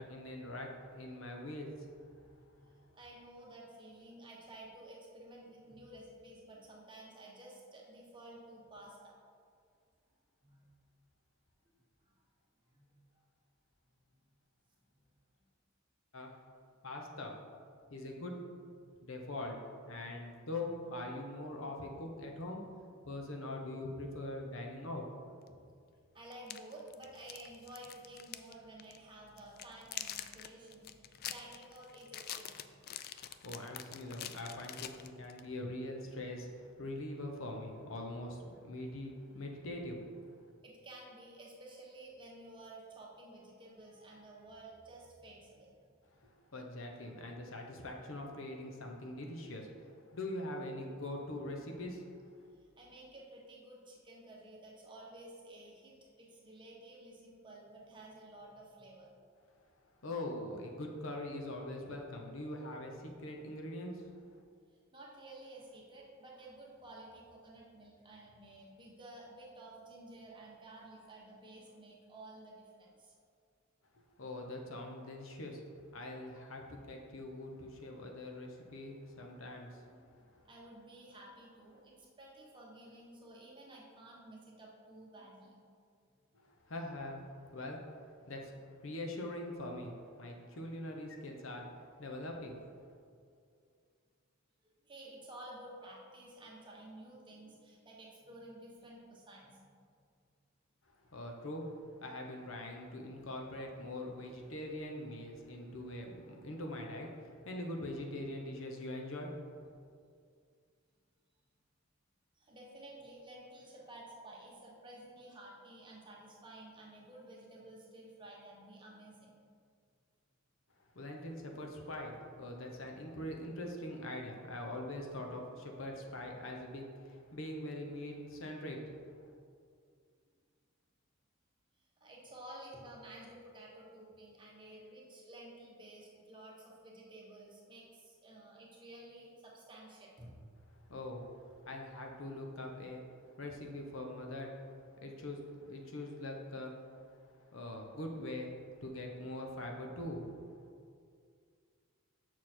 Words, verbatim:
in interact in my wheels. I know that feeling. I try to experiment with new recipes, but sometimes I just default to pasta. Uh, Pasta is a good default. And though, are you more of a cook at home person or do you prefer dining out? I like both, but I enjoy cooking more when I have the time and inspiration. Dining out is escape. Oh, I'm similar. I find cooking can be a real stress reliever for me, almost medi- meditative. It can be, especially when you are chopping vegetables and the world just fades away. Exactly, and the satisfaction of creating something delicious. Do you have any go-to recipes? I make a pretty good chicken curry that's always a hit. It's relatively simple but has a lot of flavor. Oh, a good curry is always welcome. Do you have a secret ingredients? Not really a secret, but a good quality coconut milk and a bigger bit of ginger and garlic at the base make all the difference. Oh, that sounds delicious. I'll have to get you to share other recipe sometimes. I would be happy to. It's pretty forgiving, so even I can't mess it up too badly. Haha, well, that's reassuring for me. My culinary skills are developing. Hey, it's all about practice and trying new things, like exploring different cuisines. Uh, true, I have been trying to incorporate more vegetarian meals into a, into my diet. Any good vegetarian dishes you enjoy? Definitely, lentil shepherd's pie is surprisingly hearty and satisfying, and a good vegetable stir fry can be amazing. Lentil shepherd's pie. Uh, that's an incre- interesting idea. I always thought of shepherd's pie as a big, being very meat centric. It's all in the mashed potato topping and a rich lentil base with lots of vegetables makes uh, it really substantial. Oh, I had to look up a recipe for mother. It shows it shows like a, a good way to get more fiber too.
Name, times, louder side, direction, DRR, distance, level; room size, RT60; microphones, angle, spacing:
voice 1, 0.0-1.9 16.1-16.3 16.8-17.3 17.9-18.3 19.0-19.6 19.8-22.6 23.1-25.0 33.4-40.0 46.2-52.1 60.0-64.0 74.2-75.6 75.9-79.9 80.3-80.4 86.3-87.8 88.3-91.7 91.9-92.6 101.1-101.7 102.0-109.5 120.9-129.3 140.9-143.0 143.4-146.8 147.5-150.3, left 1 dB, 70° left, 2 dB, 0.9 m, -43 dB
voice 2, 2.5-9.2 10.4-10.6 12.0-12.2 12.7-13.0 25.5-25.6 26.1-32.7 40.6-45.8 52.6-59.1 64.9-73.2 80.1-85.6 93.0-93.1 94.8-99.6 112.3-119.4 132.0-140.3, right 1 dB, 25° right, -3 dB, 1.3 m, -53 dB
sound 1, 25.5-25.6 26.3-28.5 28.8-29.0 29.4-35.5, left 10 dB, 50° left, 0.3 m, -45 dB
6.6 x 6.2 x 4.4 m, 2.2 s
head